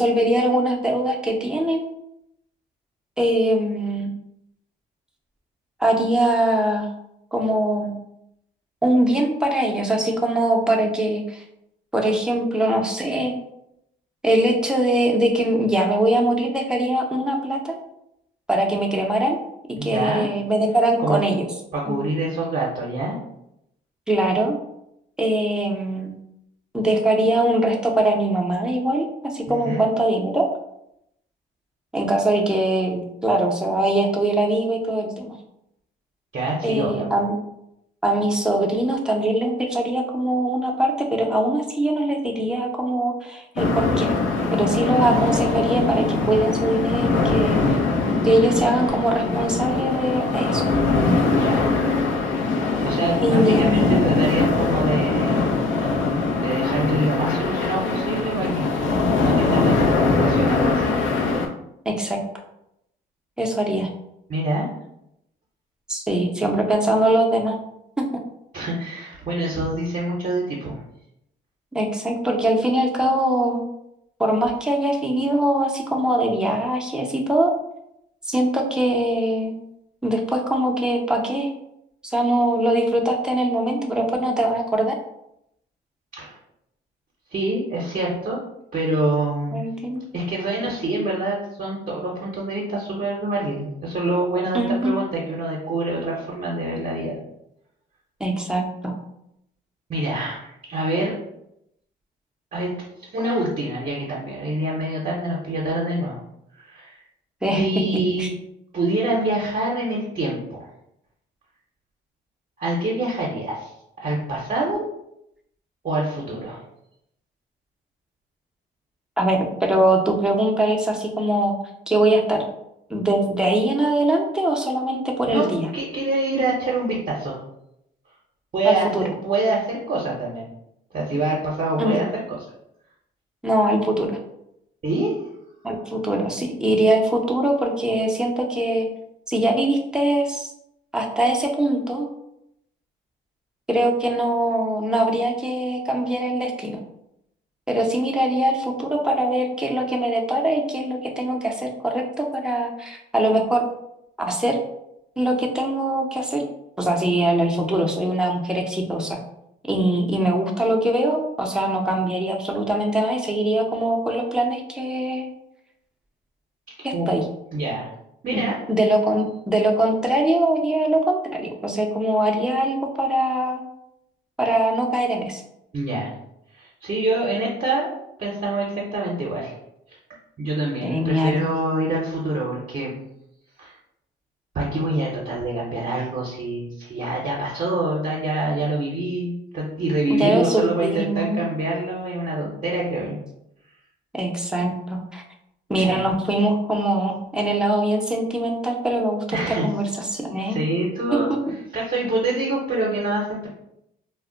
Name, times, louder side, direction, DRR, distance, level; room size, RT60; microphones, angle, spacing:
voice 1, 0.0-1.8 3.2-4.1 5.8-6.9 7.3-7.9 8.8-11.4 11.9-13.3 14.2-17.8 18.5-19.4 19.8-21.5 21.9-22.0 24.1-24.6 25.2-26.1 26.7-30.5 31.9-35.4 36.6-37.3 38.0-44.1 44.5-47.8 48.2-50.6 53.2-54.0 61.9-62.2 63.4-63.9 65.9-67.6 68.0-68.1 71.7-73.6 74.2-77.5 78.3-79.6 80.0-81.5 82.1-85.0 89.5-90.1 94.5-95.0 98.2-98.9 107.4-107.7 107.9-108.3 119.2-121.5 121.9-122.4 122.9-125.7 128.6-129.1 131.8-132.0 133.4-134.1 135.6-138.8 139.3-140.5 140.9-142.1 143.7-146.8 147.7-153.6 154.2-154.6 155.2-156.4 156.8-159.2 159.7-165.3 166.8-167.2 168.3-168.4 168.7-173.6 174.4-175.4 180.8-181.4 190.1-191.5 194.1-195.2 195.7-199.8 200.1-200.6 201.1-201.2 201.5-201.6, right 1 dB, 5° right, 0 dB, 0.5 m, -22 dB
voice 2, 19.8-20.3 21.0-21.2 21.7-23.2 29.5-29.8 36.3-37.1 51.3-51.7 52.5-55.5 56.4-58.7 58.9-61.0 64.3-64.7 68.5-70.8 86.1-86.4 87.3-88.4 88.7-89.6 90.1-97.2 99.9-101.1 102.5-102.7 103.1-106.2 106.6-107.0 107.6-108.3 108.7-110.7 112.6-113.7 114.0-114.8 115.8-116.6 125.3-127.4 128.5-130.4 130.9-132.5 134.8-135.2 166.8-167.2 167.5-167.9 168.2-168.6 175.7-176.1 176.6-177.9 178.2-179.6 180.4-182.9 183.6-183.8 184.5-193.2 195.8-196.0 199.3-199.7 200.4-201.3 201.7-203.5, right 2 dB, 40° right, -4 dB, 0.7 m, -25 dB
strong waves, 43.6-61.5, left 3 dB, 75° left, 0.5 m, -21 dB
2.1 x 2.1 x 3.7 m, 0.79 s
cardioid pair, 90°, 20 cm